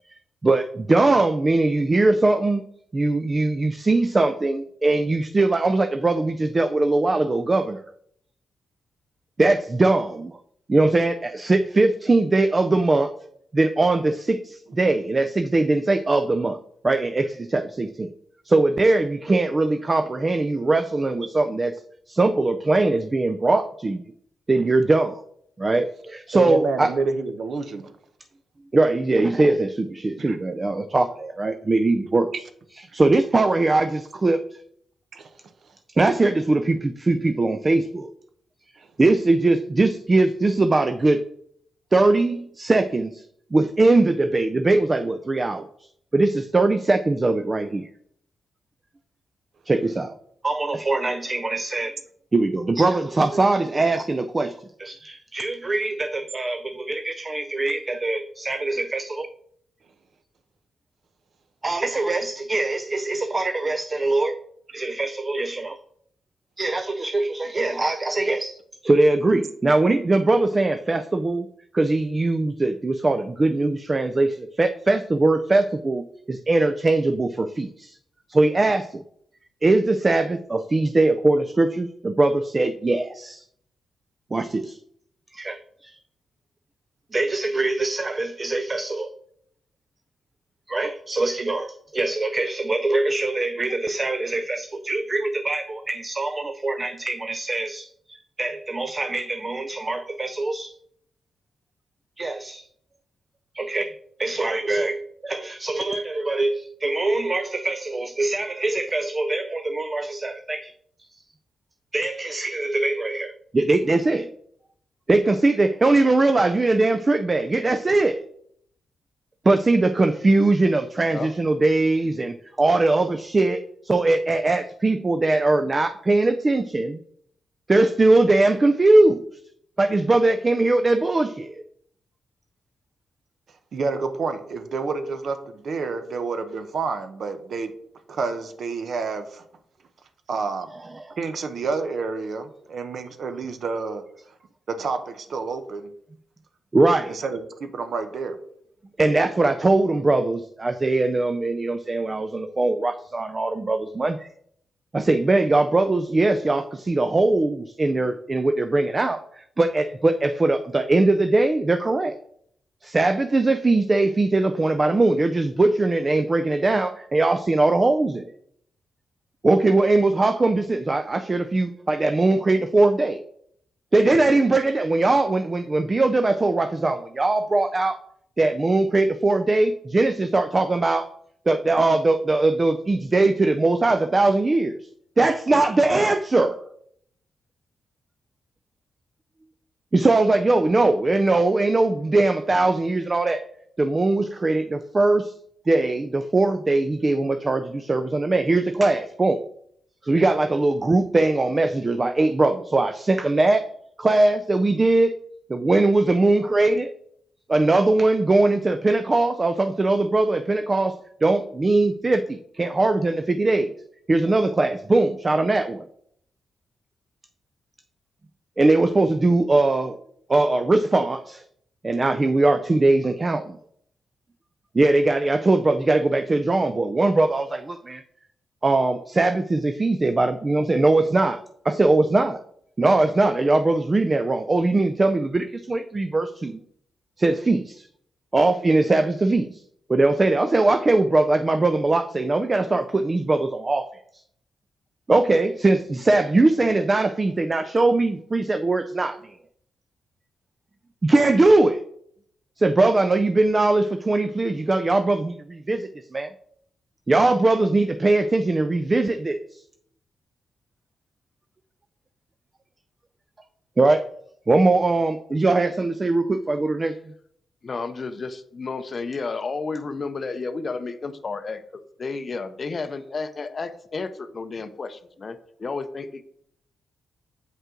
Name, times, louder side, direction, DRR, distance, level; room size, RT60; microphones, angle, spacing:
voice 1, 0.4-2.6 2.9-7.8 9.4-10.4 10.7-13.1 13.5-16.6 16.8-18.1 18.4-21.8 22.1-24.0 24.5-25.2 25.6-26.9 28.7-32.4 32.9-34.4 36.0-38.1 39.0-41.2 41.9-43.2 43.5-45.7 46.1-47.9 49.7-50.2 50.4-52.0 52.3-54.5 54.8-59.3 61.6-64.4 64.7-65.8 66.6-71.5 71.7-78.0 78.3-79.0 79.6-83.4 84.3-84.8 85.3-86.0 87.1-89.1 90.7-100.7 102.2-102.6 103.5-110.7 111.9-114.3 115.1-118.2 119.5-127.0 127.7-129.2 129.8-131.6 140.9-141.2 146.7-147.2 149.0-154.3 154.9-162.2 162.8-168.3 169.4-173.2 173.9-178.0 178.4-181.1 181.5-184.9 185.2-186.6 189.9-193.4 193.8-195.3 195.7-199.4 200.0-203.7 204.0-205.1 205.5-206.9 207.5-213.7 214.1-215.9 218.6-220.0 220.3-221.4 221.8-223.6 224.7-228.0 228.6-232.4 232.8-236.6 237.2-237.9 238.3-239.6 239.9-243.9 245.1-249.3 251.0-251.8 252.6-256.3 257.1-259.6 263.8-264.0 264.5-267.1, right 2 dB, 25° right, 9 dB, 0.4 m, -21 dB
voice 2, 26.3-27.9 30.2-30.4 35.1-35.3 38.8-38.9 133.7-137.7 138.1-139.4 140.3-140.7 141.2-144.0 144.7-145.9 147.1-148.4, right 4 dB, 55° right, 9 dB, 0.8 m, -29 dB
voice 3, 267.6-276.2, left 4 dB, 35° left, 11 dB, 0.5 m, -32 dB
7.6 x 5.4 x 3.8 m, 0.67 s
cardioid pair, 125°, 0 cm